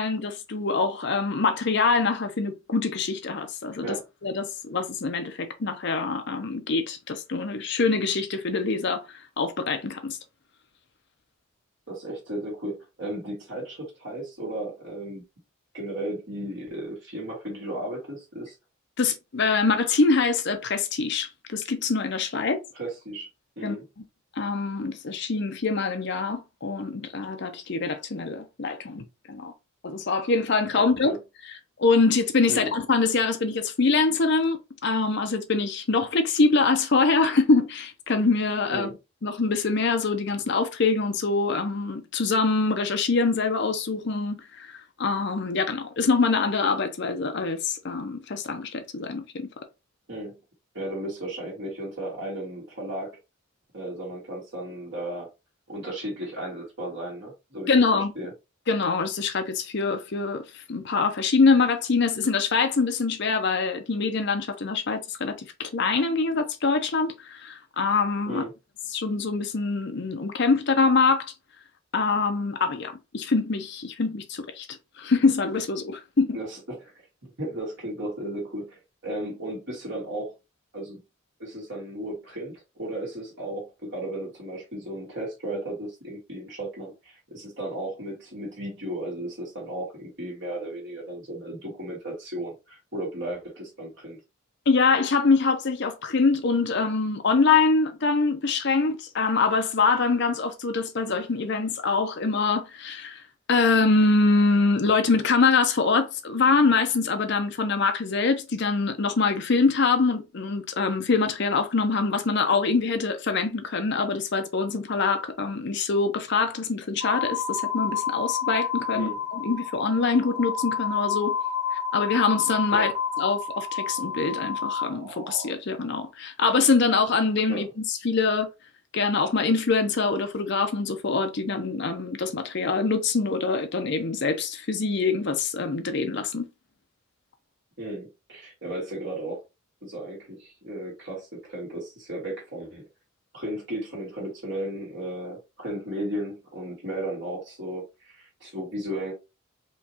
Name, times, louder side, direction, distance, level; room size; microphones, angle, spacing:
voice 1, 0.0-3.9 4.2-10.2 19.0-22.6 23.6-23.8 24.4-29.5 29.8-31.1 31.8-38.9 39.2-49.5 57.7-58.1 58.7-68.4 68.9-71.3 71.9-74.7 75.0-76.4 94.7-103.2 103.5-121.3 121.7-122.9 123.2-128.5 128.9-136.5, left 4 dB, 55° left, 0.6 m, -24 dB
voice 2, 11.9-15.2 15.7-18.5 22.7-23.3 23.6-23.9 30.7-31.2 32.5-32.7 38.7-39.0 50.1-50.3 50.7-53.1 53.7-55.3 55.7-58.3 68.3-68.5 76.3-76.9 77.2-80.3 80.7-81.0 81.4-94.2 118.9-119.2 122.7-122.9 127.5-127.6 137.8-139.4 139.8-142.8 143.3-149.1, right 1 dB, 60° right, 2.0 m, -35 dB
sound 1, 117.0-125.5, left 7 dB, 30° right, 0.9 m, -30 dB
4.5 x 3.2 x 2.8 m
head